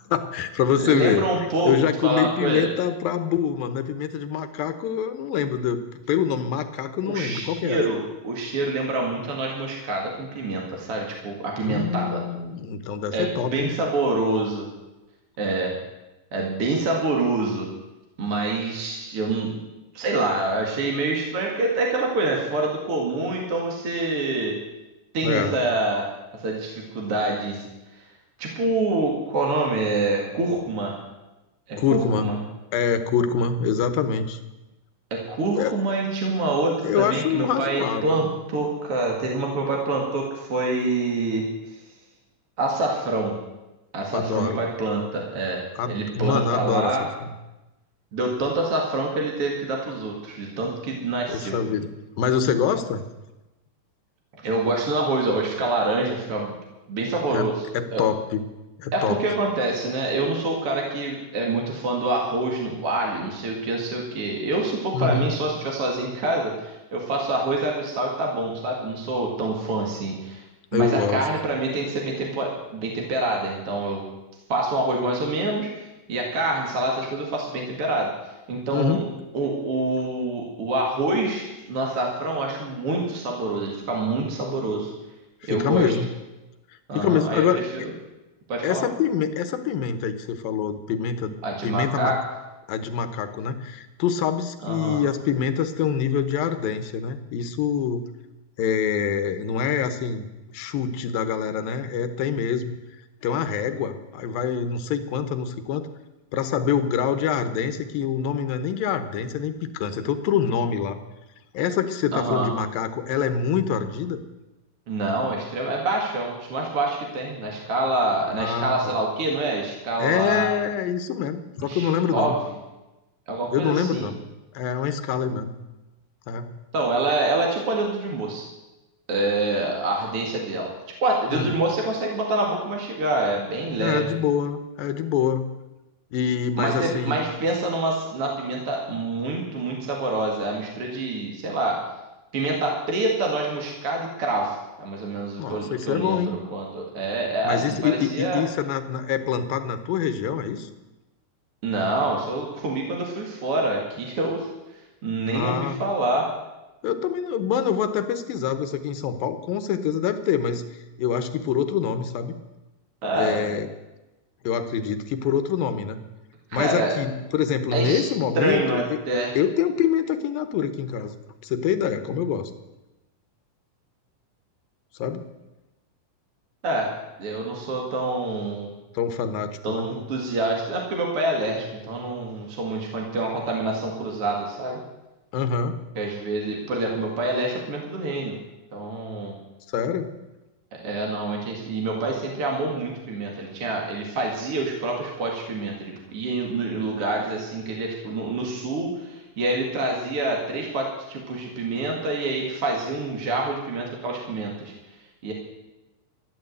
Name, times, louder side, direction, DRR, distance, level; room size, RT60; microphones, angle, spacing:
voice 1, 0.1-1.3 1.6-7.8 11.6-13.7 25.2-25.6 31.8-32.3 32.7-34.4 35.6-35.7 36.8-38.2 44.1-44.6 45.8-46.9 47.2-47.3 51.3-51.9 52.2-53.0 57.3-57.5 57.7-58.4 58.8-59.2 64.9-65.3 70.7-71.2 78.7-79.0 85.4-86.1 86.9-87.6 88.6-91.3 91.6-92.1 92.7-98.0 98.6-100.3 100.5-102.8 103.2-105.9 106.3-111.0 111.5-114.2 118.3-118.9 120.0-122.4 123.5-124.2 124.5-125.6 126.3-126.5 131.3-131.5 133.8-135.5 136.1-137.2 145.4-146.3 147.4-150.7 155.3-155.8 156.8-160.6 161.0-162.3 163.1-163.7 164.4-166.0 166.5-169.0 169.4-171.1 171.4-172.5 175.0-175.3 178.9-179.9 185.3-185.8 189.7-190.1, left 8 dB, 85° left, 10 dB, 2.8 m, -25 dB
voice 2, 0.8-1.7 2.0-2.7 7.0-12.2 13.1-14.7 15.4-15.7 16.3-17.7 18.2-19.6 19.9-24.6 25.1-26.1 26.3-27.7 27.9-28.0 28.4-31.0 31.7-32.4 35.1-41.8 42.6-43.4 43.9-47.1 48.1-51.6 54.4-56.6 56.9-57.6 57.9-58.1 58.9-70.4 70.7-74.0 74.5-78.1 78.5-79.0 79.3-84.9 85.5-85.9 86.9-87.9 88.5-88.8 91.4-92.2 94.6-95.0 112.1-112.5 114.9-120.5 121.6-122.4 123.3-124.1 126.7-128.5 129.1-130.7 131.0-134.2 136.6-141.8 142.3-148.4 151.6-154.5 155.0-156.3 163.0-163.5 166.5-166.9 167.7-168.0 168.3-169.3 176.6-176.9 177.2-178.7 179.6-184.8 186.0-188.4 188.7-189.3 190.7-204.7 205.2-205.3, right 2 dB, 45° right, 0 dB, 2.7 m, -26 dB
13.5 x 11.5 x 7.9 m, 1.0 s
omnidirectional pair, 4.1 m